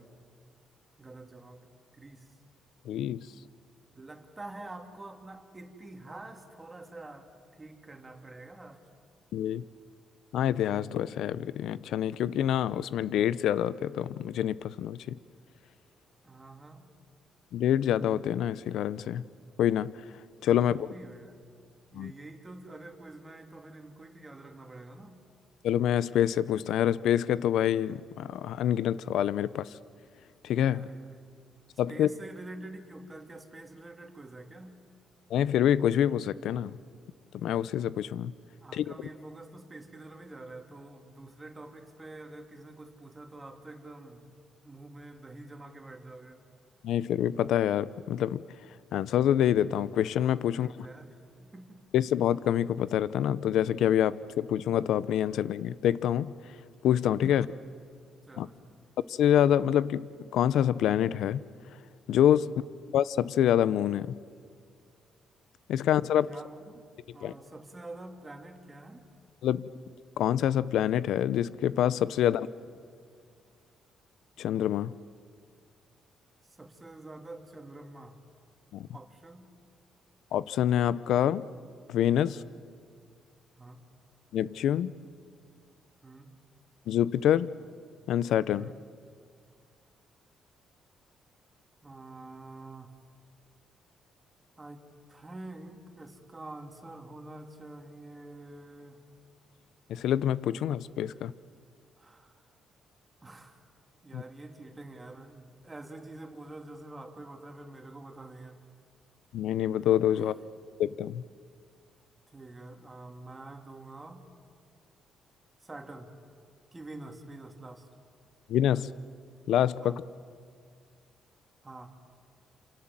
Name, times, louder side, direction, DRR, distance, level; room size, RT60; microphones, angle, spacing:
voice 1, 1.0-1.7 1.9-2.3 3.9-7.3 7.6-8.8 16.2-16.9 20.7-21.4 21.9-25.2 30.7-31.2 31.9-34.8 38.6-44.3 44.6-46.4 50.6-51.9 57.3-57.6 58.3-58.8 62.5-62.6 66.3-66.8 67.1-69.1 72.2-72.4 76.4-78.2 78.9-79.5 83.6-83.8 86.0-86.3 88.5-88.8 91.8-93.0 94.6-99.0 102.0-102.4 103.2-103.7 104.0-108.6 110.1-110.3 112.3-114.3 115.6-116.1 116.7-117.9 119.8-120.0 121.6-122.0, right 2 dB, 20° right, 5 dB, 3.1 m, -47 dB
voice 2, 2.9-3.3 9.3-9.6 10.3-15.2 17.5-19.2 19.6-19.9 20.4-20.9 21.9-22.1 25.6-29.7 30.4-30.9 31.8-32.1 35.3-36.7 37.3-38.3 38.7-38.8 46.8-48.5 48.9-50.7 51.9-56.3 56.8-57.5 58.4-58.5 59.1-61.4 62.1-62.5 62.9-64.2 65.7-66.3 67.2-67.3 69.4-69.7 70.2-72.5 74.4-75.0 78.7-78.9 80.3-81.5 81.9-82.4 84.3-84.9 86.9-87.5 88.1-88.7 99.9-101.3 104.1-104.2 109.3-110.3 110.8-111.2 118.5-118.9 119.5-120.0, left 10 dB, 80° left, 18 dB, 0.7 m, -26 dB
28.0 x 27.5 x 7.6 m, 2.1 s
cardioid pair, 90°, 0 cm